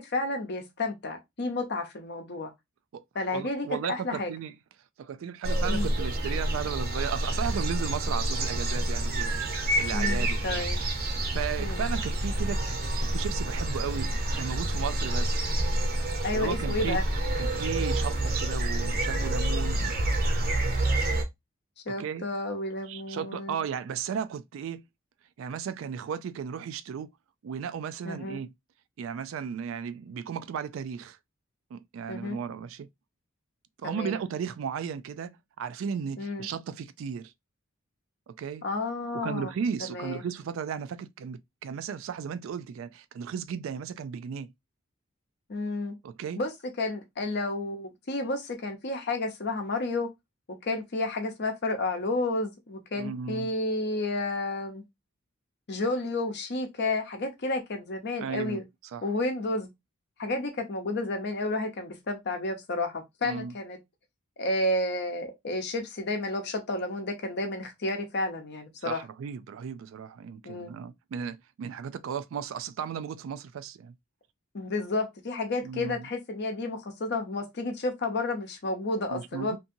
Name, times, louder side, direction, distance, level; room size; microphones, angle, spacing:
voice 1, 0.0-2.5 3.1-4.3 5.7-5.9 9.9-10.8 11.6-11.8 16.2-17.0 21.9-23.5 28.0-28.4 32.1-32.4 33.8-34.2 36.2-36.5 38.6-39.5 39.8-40.2 45.5-45.9 46.4-46.5 46.8-50.1 50.6-54.8 55.7-58.6 59.0-59.7 60.2-63.8 64.4-69.0 70.4-70.7 74.5-79.6, left 2 dB, 50° left, 0.7 m, -31 dB
voice 2, 3.3-4.5 5.0-9.4 9.8-10.7 11.1-12.6 13.0-15.5 16.3-17.0 17.4-19.9 22.0-22.3 22.9-24.8 25.4-27.1 27.4-28.5 29.0-31.2 31.7-32.9 33.8-37.3 38.3-38.6 39.1-44.5 46.0-46.4 53.0-53.5 58.2-58.6 58.9-59.1 63.2-63.5 68.8-73.9 75.6-76.1 79.1-79.6, right 7 dB, 70° right, 0.3 m, -35 dB
sound 1, 5.4-21.2, right 1 dB, 45° right, 0.7 m, -28 dB
2.6 x 2.6 x 2.5 m
head